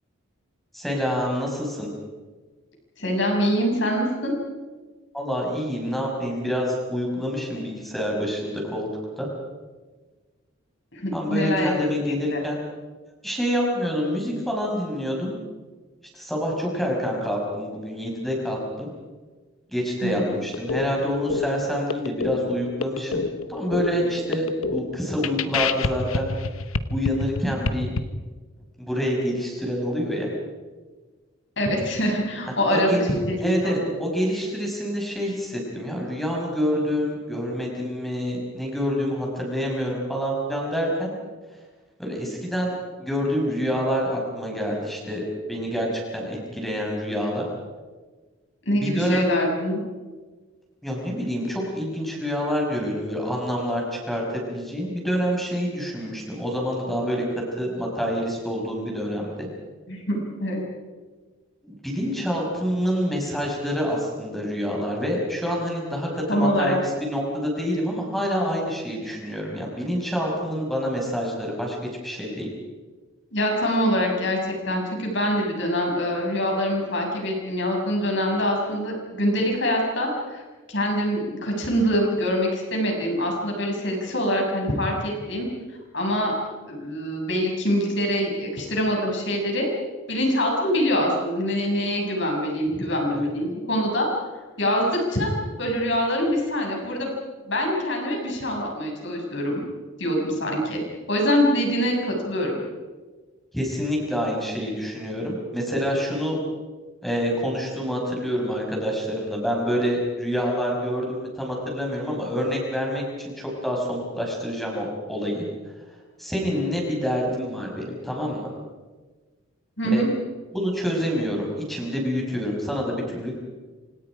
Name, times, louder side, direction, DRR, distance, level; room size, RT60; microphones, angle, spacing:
voice 1, 0.7-1.9 5.1-8.9 9.2-9.3 11.1-12.6 13.2-15.3 16.1-18.9 19.7-23.2 23.5-26.3 26.9-27.9 28.8-30.3 32.7-33.1 33.4-41.1 42.0-45.2 45.5-47.5 48.7-49.3 50.8-59.5 61.6-71.8 72.0-72.5 92.7-92.8 93.1-93.3 103.5-106.4 107.0-115.4 116.2-118.5 119.9-120.0 120.5-123.4, equal, ahead, -1 dB, 5.8 m, -27 dB
voice 2, 3.0-4.3 10.9-11.9 12.3-12.4 20.0-20.4 31.6-33.9 48.7-49.8 59.9-60.6 66.3-66.8 73.3-74.4 74.7-80.4 80.7-85.5 85.9-86.3 86.7-89.7 90.1-94.1 94.6-95.3 95.6-97.1 97.4-99.6 100.0-100.8 101.1-102.6 119.8-120.1, equal, 55° left, 0 dB, 7.1 m, -24 dB
sound 1, 20.5-28.0, left 4 dB, 85° left, 1.2 m, -28 dB
27.5 x 27.0 x 5.0 m, 1.3 s
head